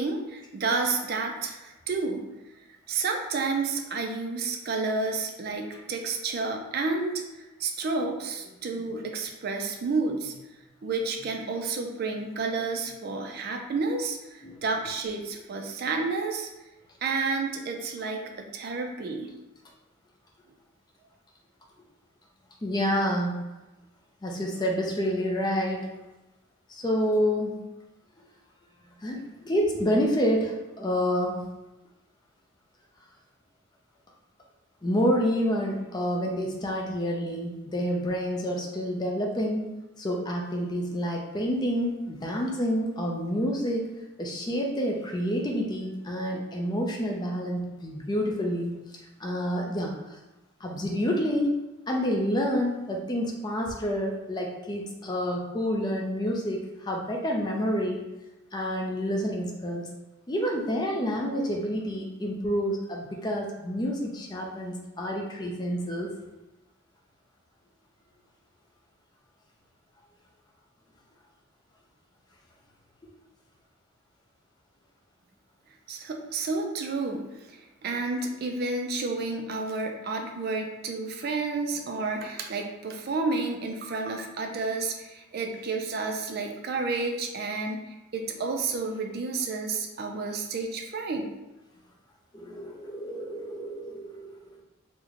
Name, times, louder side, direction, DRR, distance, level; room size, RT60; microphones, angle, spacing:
voice 1, 0.0-2.3 2.9-10.5 10.8-16.5 17.0-19.3 75.9-91.3, right 3 dB, 50° right, 3 dB, 0.3 m, -30 dB
voice 2, 22.6-23.4 24.2-25.9 26.7-27.5 29.0-31.5 34.8-39.6 40.0-43.9 44.2-48.7 49.2-50.2 50.6-51.5 51.9-58.0 58.5-59.9 60.3-66.1 92.3-94.3, equal, 20° left, 0 dB, 0.4 m, -28 dB
3.1 x 2.1 x 3.6 m, 1.0 s
head